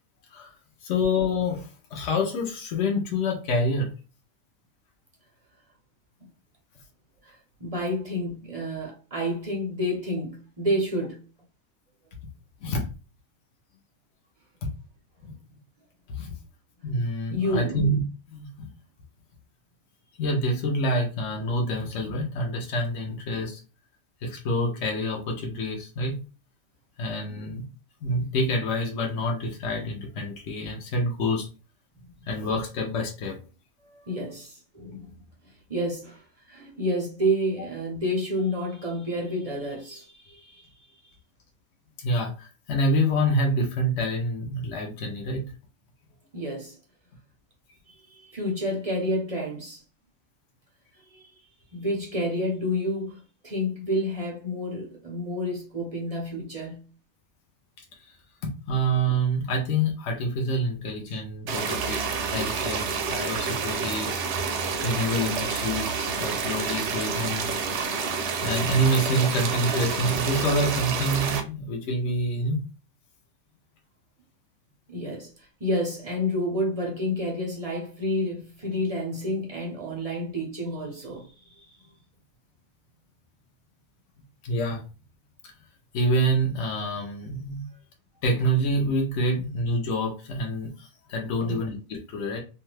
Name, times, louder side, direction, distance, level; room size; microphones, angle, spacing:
voice 1, 0.8-3.9 12.6-12.8 14.6-14.7 15.2-15.3 16.1-16.3 16.8-18.0 18.3-18.7 20.2-23.6 24.2-26.2 27.0-27.6 28.0-31.5 32.3-33.4 42.0-45.5 58.1-58.2 58.7-62.0 62.3-64.1 64.8-67.5 68.4-72.6 84.4-84.8 85.4-85.5 85.9-87.6 88.2-92.4, equal, 60° left, 0.9 m, -27 dB
voice 2, 7.2-11.2 17.3-17.8 27.3-27.4 32.0-32.1 33.8-35.2 35.7-41.1 46.3-46.8 47.9-49.8 51.1-51.3 51.7-56.8 61.1-61.2 74.9-81.8 91.4-91.6, equal, 45° right, 0.4 m, -30 dB
sound 1, 61.5-71.4, right 5 dB, 65° right, 0.7 m, -28 dB
2.7 x 2.3 x 3.1 m
omnidirectional pair, 1.5 m